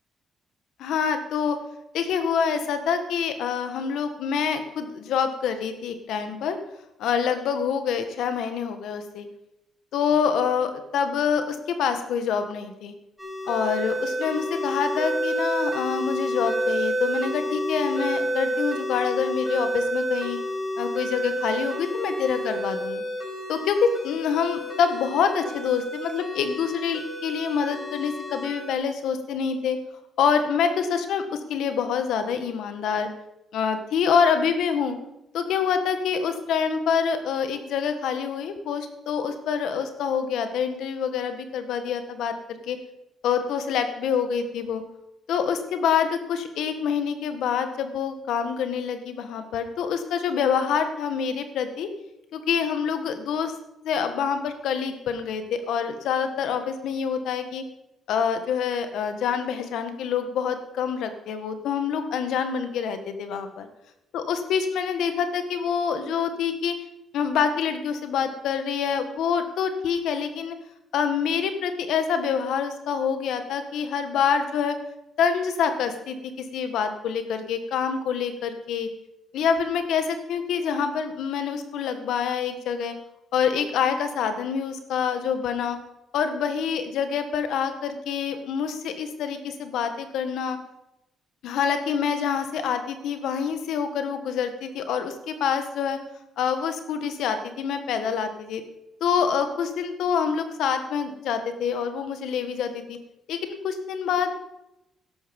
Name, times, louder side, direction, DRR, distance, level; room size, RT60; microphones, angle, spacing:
voice 1, 0.8-1.6 1.9-6.6 7.0-9.3 9.9-12.9 13.5-20.4 20.8-23.0 23.5-29.8 30.2-33.1 33.5-35.0 35.3-42.8 43.2-44.8 45.3-51.9 52.3-53.5 53.8-57.6 58.1-63.7 64.1-66.7 67.1-70.5 70.9-74.8 75.2-78.9 79.3-82.9 83.3-85.8 86.1-90.6 91.4-96.0 96.4-98.6 99.0-103.0 103.3-104.3, left 7 dB, 80° left, 8 dB, 1.6 m, -26 dB
sound 1, 13.2-28.7, equal, 5° right, 5.1 m, -29 dB
12.5 x 11.0 x 5.4 m, 0.88 s
cardioid pair, 90°, 0 cm